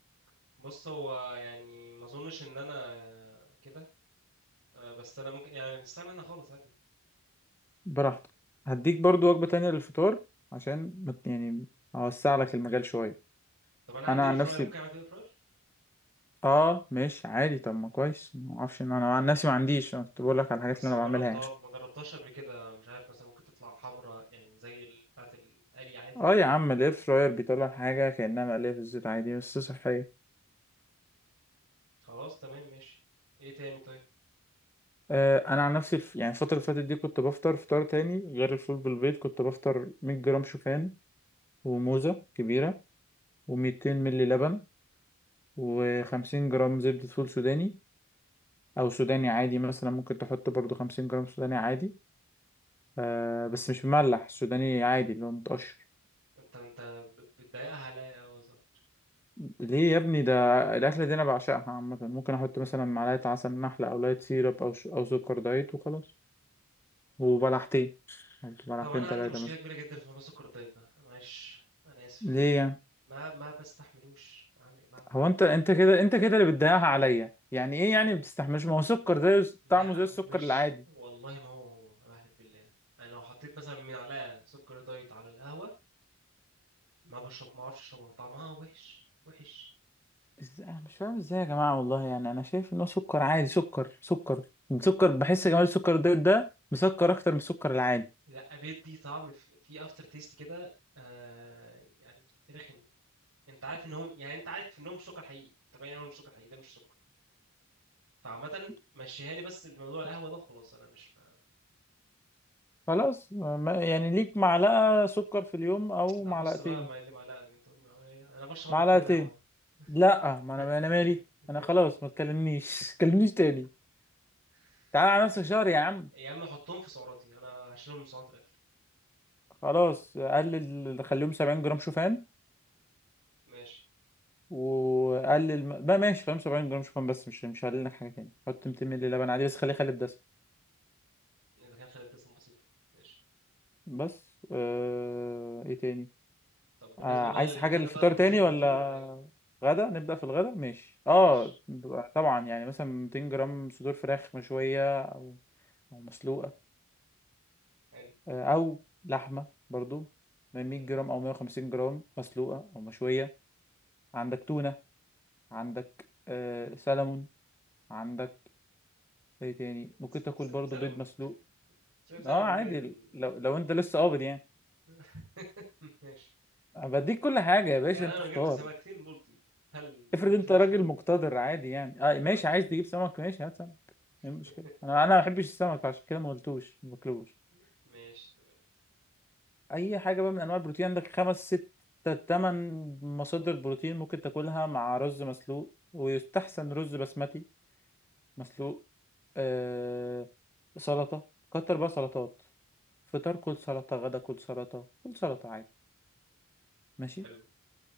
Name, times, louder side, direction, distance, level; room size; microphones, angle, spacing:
voice 1, 0.6-3.9 4.7-6.7 13.9-15.3 20.7-26.4 32.0-33.0 33.4-34.0 56.4-58.6 68.8-72.4 73.1-75.2 79.7-82.7 83.0-85.7 87.0-89.0 89.2-89.7 98.3-102.2 102.5-102.8 103.5-106.8 108.2-111.4 116.2-119.3 119.8-119.9 120.6-120.7 121.0-121.2 121.5-121.6 124.5-125.0 126.1-128.4 133.5-133.8 141.6-142.5 142.9-143.1 146.8-149.1 151.2-151.5 157.9-158.1 160.7-160.9 170.1-171.0 172.1-173.1 174.9-176.3 177.9-179.4 179.7-180.8 182.2-182.5 187.5-188.6 207.2-207.4, right 2 dB, 65° right, 5.9 m, -44 dB
voice 2, 7.9-8.2 8.7-10.2 10.5-11.7 11.9-13.1 14.1-14.7 16.4-21.4 26.2-30.0 35.1-40.9 41.6-42.8 43.5-44.6 45.6-47.7 48.8-52.0 53.0-55.7 59.4-66.0 67.2-69.5 72.2-72.8 75.1-80.8 90.4-94.4 94.7-98.1 112.9-116.8 118.7-119.3 119.9-121.2 121.5-123.7 124.9-126.1 129.6-132.2 134.5-140.1 143.9-144.2 144.5-146.1 147.0-149.2 149.6-155.4 155.9-156.5 158.3-158.8 159.0-160.1 160.5-163.3 164.1-164.8 165.5-165.8 166.3-167.3 167.9-168.3 169.4-171.3 172.2-174.4 176.7-178.6 180.1-183.7 184.2-184.5 184.8-187.2 189.7-191.6 192.0-195.7 195.9-197.4 198.4-198.8 199.4-200.3 200.8-201.2 201.5-202.3 203.1-205.6 207.0-207.2, left 1 dB, 10° left, 1.0 m, -28 dB
15.0 x 14.0 x 2.7 m
head